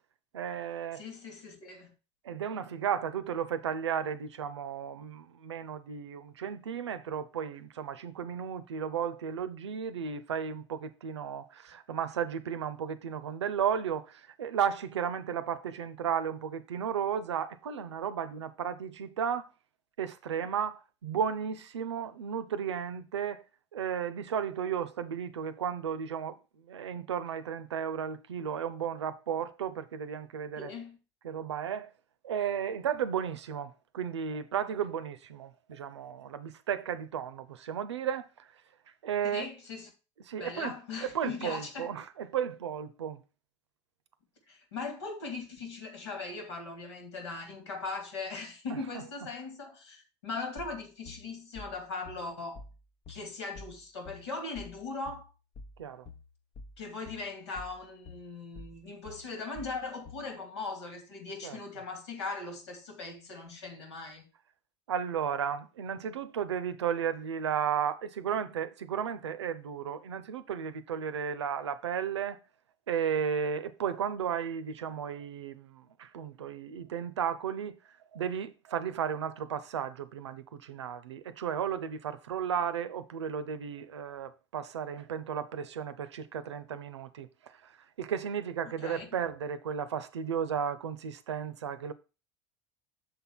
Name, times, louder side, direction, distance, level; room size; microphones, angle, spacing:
voice 1, 0.3-1.0 2.2-19.5 20.0-23.4 23.7-30.7 31.2-31.9 32.2-38.5 39.0-39.5 40.2-43.2 48.7-49.0 55.8-56.1 61.4-61.6 64.9-72.4 72.9-77.8 78.1-87.7 88.0-91.9, right 8 dB, 85° right, 0.6 m, -34 dB
voice 2, 0.9-1.9 30.6-31.0 39.3-39.9 40.4-41.9 44.5-52.7 53.1-55.3 56.8-64.3 88.8-89.0, left 3 dB, 85° left, 2.5 m, -39 dB
sound 1, 50.6-60.4, left 3 dB, 50° left, 0.9 m, -49 dB
6.8 x 4.1 x 5.9 m
hypercardioid pair, 70°, 14 cm